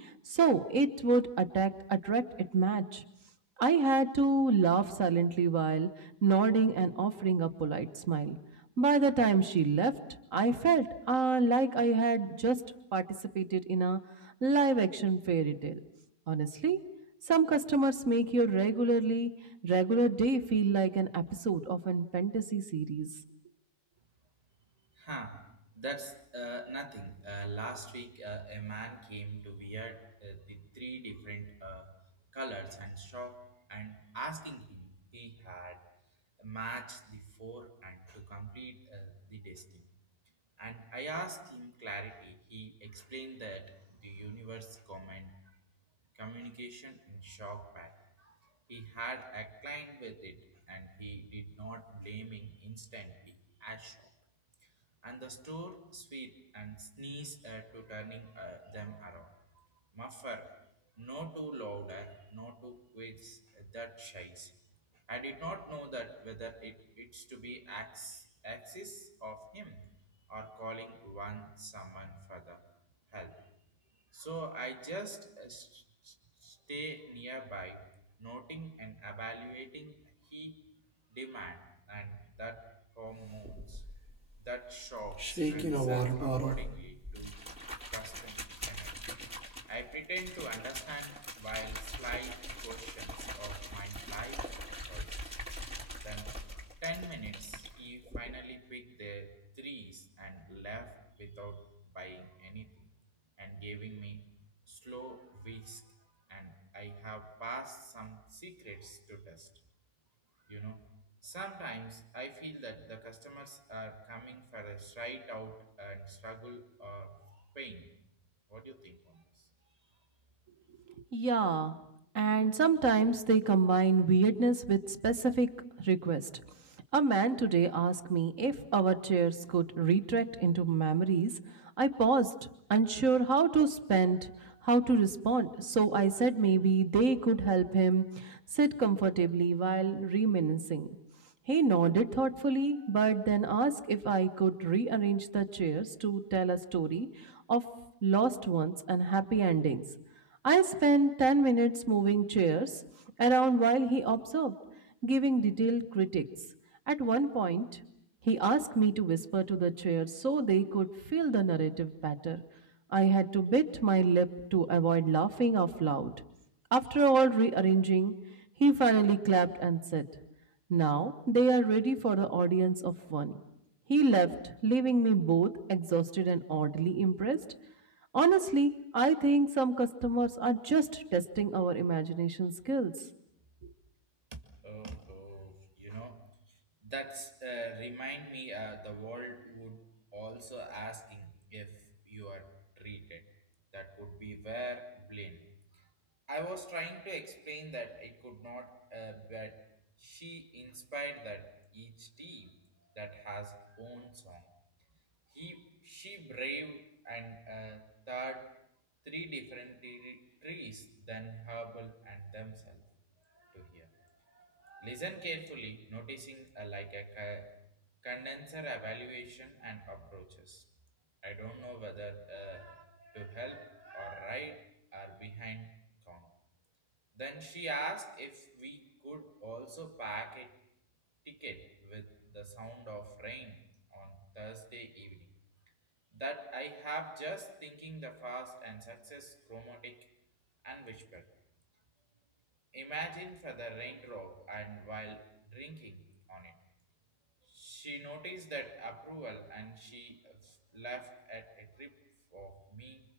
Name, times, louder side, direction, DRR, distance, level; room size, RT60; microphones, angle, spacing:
voice 1, 0.0-2.2 2.5-3.0 3.6-5.9 6.2-8.4 8.8-9.9 10.3-12.6 12.9-13.0 13.3-14.0 14.4-15.8 16.3-16.8 17.3-19.3 19.6-23.1 121.1-121.8 122.1-125.5 125.8-126.2 126.9-131.3 131.8-132.3 132.7-140.9 141.5-147.6 148.0-149.8 150.4-152.7 153.2-154.5 155.0-156.2 156.9-157.6 158.2-162.4 162.9-166.1 166.7-168.1 168.6-170.1 170.7-173.3 173.9-177.4 178.1-182.9, right 4 dB, 55° right, 12 dB, 1.6 m, -27 dB
voice 2, 25.0-25.5 25.7-31.9 32.3-35.8 36.4-39.9 40.6-45.4 46.1-48.4 48.7-50.4 50.7-54.1 55.0-59.7 59.9-60.5 61.0-64.5 65.1-69.9 70.3-72.6 73.1-73.4 74.1-76.1 76.4-77.9 78.2-80.0 80.3-80.5 81.1-82.7 83.0-83.8 84.4-87.3 87.9-89.1 89.7-94.4 94.9-95.3 96.0-96.4 96.8-101.7 101.9-102.9 103.4-104.3 104.7-105.8 106.3-109.5 110.5-110.8 111.2-117.9 118.5-119.4 184.3-186.2 186.5-189.8 190.1-191.8 192.1-192.5 192.8-193.2 193.7-195.4 195.7-195.8 196.3-199.6 200.0-202.5 203.0-204.5 205.3-208.5 209.0-212.8 213.3-217.5 218.0-220.6 221.2-224.6 224.9-225.7 226.1-226.3 227.2-230.5 231.3-233.6 233.9-235.3 236.1-240.0 240.6-241.3 242.7-246.0 246.3-246.6 247.5-252.0 252.3-253.0, right 2 dB, 20° right, 5 dB, 2.6 m, -44 dB
sound 1, 83.4-84.1 84.9-86.8 87.0-97.7 98.1-98.2, right 2 dB, 5° right, 4.6 m, -39 dB
29.5 x 26.5 x 7.5 m, 0.73 s
omnidirectional pair, 1.8 m